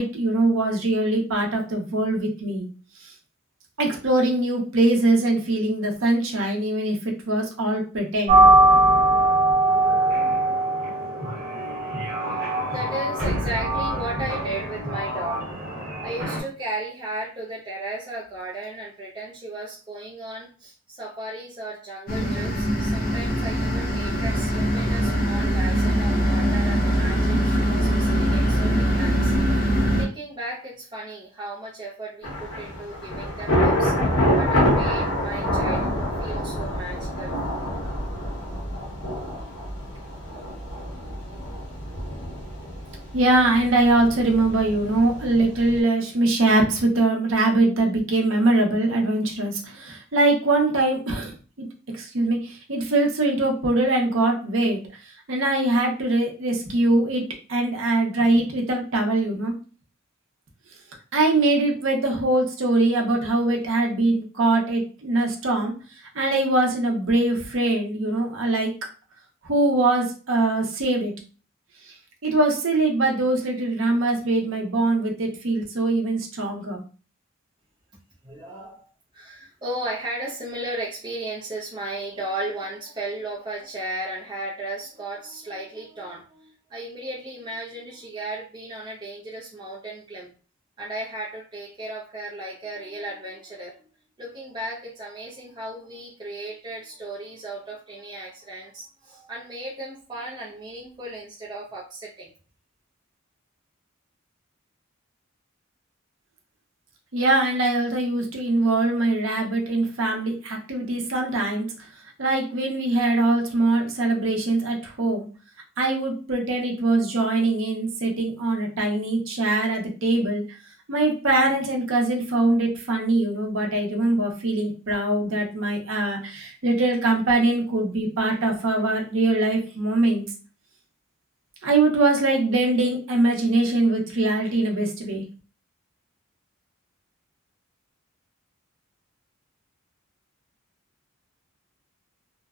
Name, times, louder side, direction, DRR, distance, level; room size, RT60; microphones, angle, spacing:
voice 1, 0.0-2.7 3.0-3.1 3.8-8.4 43.1-51.7 52.0-54.8 55.3-57.2 57.5-59.5 61.1-65.7 66.1-68.7 69.4-71.1 72.2-76.8 107.1-111.7 112.2-115.3 115.8-120.4 120.9-130.2 131.6-135.2, right 2 dB, 70° right, 1 dB, 0.7 m, -22 dB
sound 1, 8.3-16.4, right 2 dB, 45° right, 1.1 m, -21 dB
voice 2, 12.2-15.5 16.0-29.3 30.0-33.9 34.4-37.4 78.2-78.8 79.1-90.3 90.8-93.8 94.2-102.3, right 1 dB, 20° right, -6 dB, 0.5 m, -35 dB
sound 2, 22.1-30.0, equal, 45° left, 0.6 m, -22 dB
Thunder / Rain, 32.2-45.8, equal, 65° left, 1.1 m, -27 dB
2.7 x 2.1 x 2.4 m, 0.36 s
head